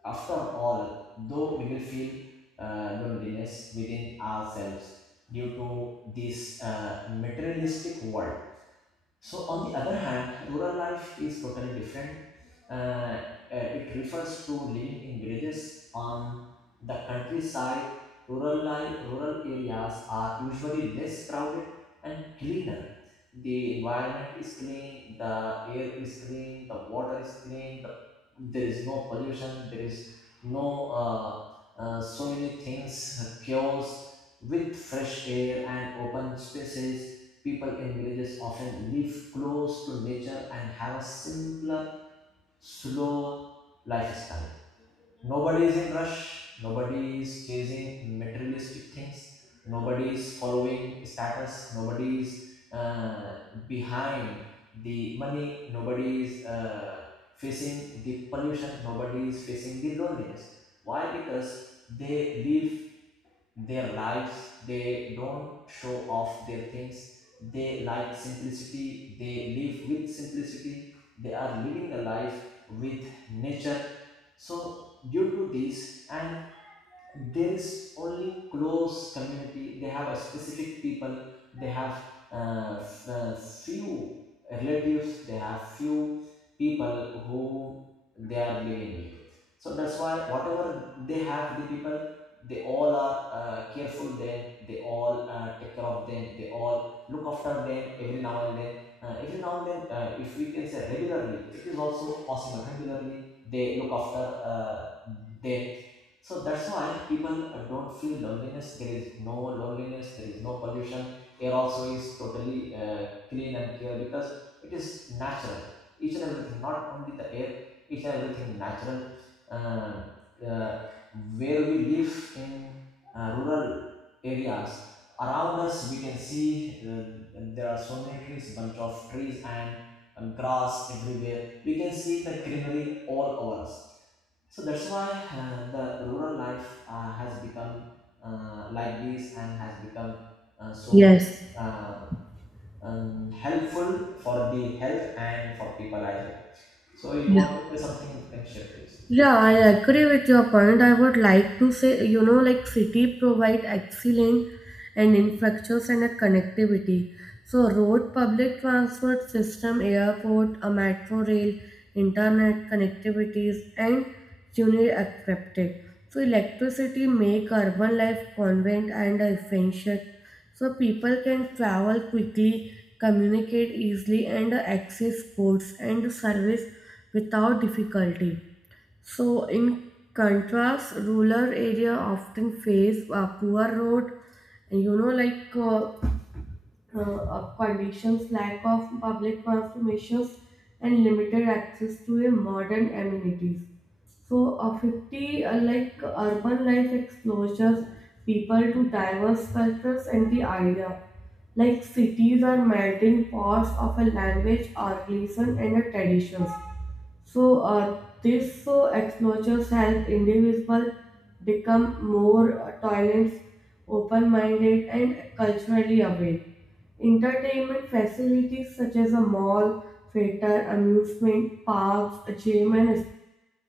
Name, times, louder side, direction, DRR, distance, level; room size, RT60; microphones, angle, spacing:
voice 1, 0.0-2.2 2.6-4.9 5.3-8.4 9.2-12.2 12.6-16.4 16.8-17.9 18.3-21.7 22.0-22.8 23.3-27.9 28.4-30.0 30.4-31.4 31.8-34.0 34.4-37.1 37.4-41.9 42.6-43.4 43.8-44.5 45.2-49.2 49.6-52.3 52.7-54.4 54.7-57.0 57.4-60.5 60.8-61.6 61.9-62.8 63.6-67.0 67.4-70.8 71.2-72.4 72.7-73.8 74.4-74.8 75.0-81.2 81.5-82.0 82.3-84.1 84.4-86.1 86.6-87.7 88.1-89.2 89.6-92.0 92.4-96.8 97.1-98.7 99.0-103.2 103.4-105.7 106.2-111.1 111.3-114.3 114.6-115.6 116.0-117.5 117.9-119.0 119.5-120.0 120.4-122.7 123.1-123.8 124.2-124.8 125.2-129.8 130.2-133.8 134.5-137.9 138.2-140.2 140.6-141.1 141.5-142.1 142.8-149.0, left 3 dB, 30° left, -5 dB, 2.4 m, -33 dB
voice 2, 140.9-141.4 147.3-147.5 149.1-164.1 164.5-165.8 166.1-178.4 179.1-179.8 180.2-184.2 184.7-186.5 186.9-190.3 190.8-193.6 194.3-197.9 198.3-201.0 201.6-206.8 207.3-211.0 211.4-213.4 213.9-216.4 217.0-219.8 220.1-223.1, right 1 dB, ahead, 6 dB, 0.3 m, -23 dB
11.0 x 4.8 x 8.1 m, 1.0 s
cardioid pair, 130°, 0 cm